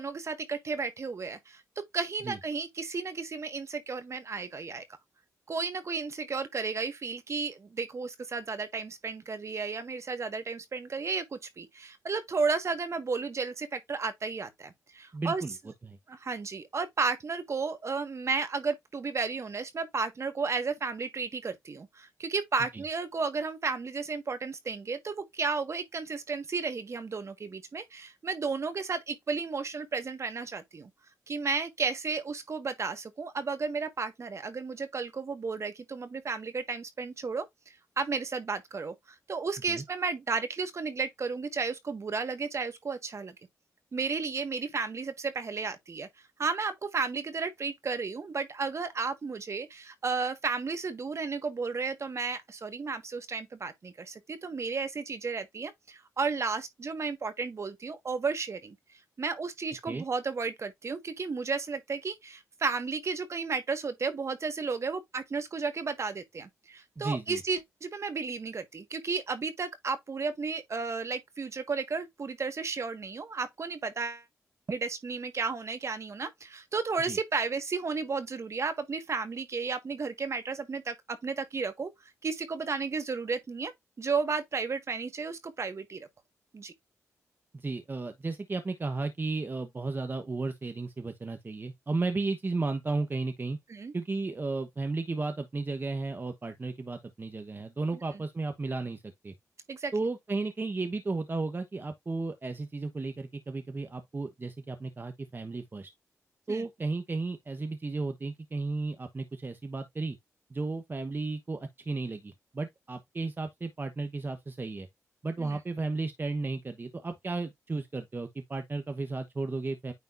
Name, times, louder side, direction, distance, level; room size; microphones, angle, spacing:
voice 1, 0.0-4.8 5.5-15.4 16.1-30.9 31.3-38.9 39.3-43.3 43.9-46.1 46.4-58.7 59.2-74.2 74.7-81.9 82.2-83.7 84.0-86.1 86.5-86.7 93.7-93.9 99.7-99.9 106.5-106.6 115.4-115.6, right 4 dB, 50° right, 1.6 m, -33 dB
voice 2, 15.1-15.5 15.8-16.0 22.7-22.8 39.7-39.8 59.9-60.0 67.0-67.4 77.1-77.2 87.5-93.6 93.9-99.3 99.9-105.9 106.5-110.2 110.5-114.9 115.2-119.9, right 3 dB, 35° right, 1.1 m, -34 dB
9.5 x 4.0 x 2.6 m
cardioid pair, 60°, 6 cm